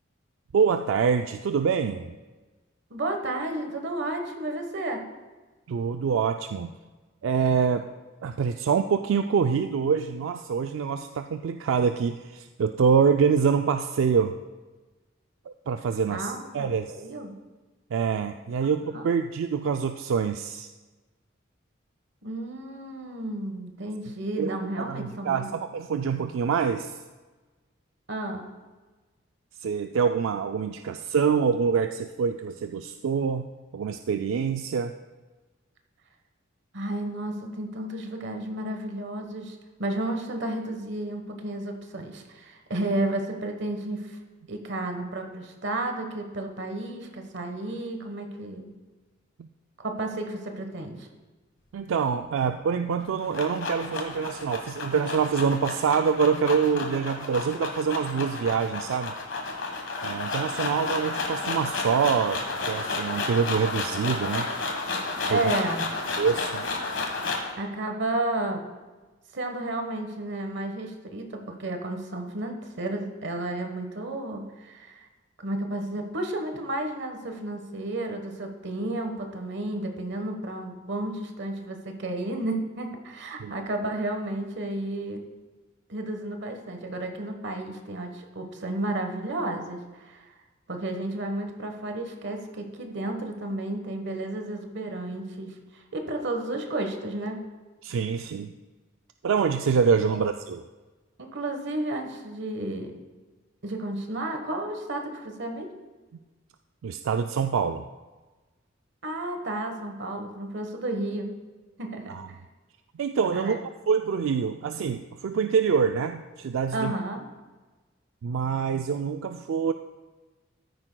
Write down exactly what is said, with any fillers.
Boa tarde, tudo bem? Boa tarde, tudo ótimo, e você? Tudo ótimo. É, ah, peraí, só um pouquinho corrido hoje. Nossa, hoje o negócio tá complicado aqui. Eu tô organizando um passeio para fazer Ah, nas um férias. passeio? É, e aí eu tô Aham. perdido com as opções. Hum, entendi. Não, Tem uma para realmente são indicar, só muitos. para confundir um pouquinho mais? Ah, Você tem alguma, alguma indicação, algum lugar que você foi que você gostou, alguma experiência? ai, nossa, tem tantos lugares maravilhosos. Mas vamos tentar reduzir aí um pouquinho as opções. É, você pretende enf- ficar no próprio estado, aqui pelo país, quer sair? Como é que... Qual passeio que você pretende? Então, é, por enquanto eu não, eu não quero fazer internacional. Fiz, internacional fiz o ano passado, agora eu quero viajar para o Brasil, que dá para fazer umas duas viagens, sabe? É, internacional normalmente eu faço uma só, faço um período reduzido, né? Por conta É, do preço. acaba sendo realmente, né, mais restrita, porque a condição financeira, ela é muito, como é que eu posso dizer? Puxa muito mais, né, do seu financeiro, do seu tempo também, dependendo para um quão distante você quer ir, né? Acaba realmente aí reduzindo bastante. Agora aqui no país tem umas opções maravilhosas, porque a gente vai muito para fora e esquece que aqui dentro também tem belezas exuberantes e para todos os gostos, né? Sim, sim. Para onde que você já viajou no Brasil? Inclusive, antes de, de continuar, qual é o estado que você é mesmo? No estado de São Paulo. Ah, tá, São Paulo, no próximo do Rio. Ah. Então, eu nunca Ah, fui para o Rio. Assim, eu fui para o interior, né? Cidades do... aham. Mas eu nunca fui.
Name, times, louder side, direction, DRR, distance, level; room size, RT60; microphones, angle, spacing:
voice 1, 0.5-2.2 5.7-6.7 7.2-7.8 8.2-14.4 15.5-17.0 17.9-20.7 24.4-26.9 29.6-33.5 33.7-34.9 49.4-49.5 51.7-59.1 60.0-64.5 65.3-65.4 66.2-66.6 83.4-83.5 97.8-98.5 99.2-100.6 106.8-107.9 112.1-112.3 112.9-113.6 113.9-116.9 118.2-119.7, right 6 dB, 90° right, 7 dB, 0.3 m, -25 dB
voice 2, 2.9-5.0 16.1-17.3 18.6-19.1 22.2-25.5 28.1-28.5 36.7-44.2 44.5-48.7 49.8-51.1 65.3-65.9 67.6-68.6 69.3-75.1 75.4-85.2 85.9-90.3 90.7-97.4 100.0-100.2 101.2-102.9 103.6-105.7 109.0-111.3 111.8-112.4 113.3-113.6 116.7-117.2, right 1 dB, 60° right, 4 dB, 1.2 m, -32 dB
sound 1, 52.9-67.5, left 3 dB, 65° left, 1.3 m, -32 dB
13.5 x 9.8 x 2.2 m, 1.3 s
head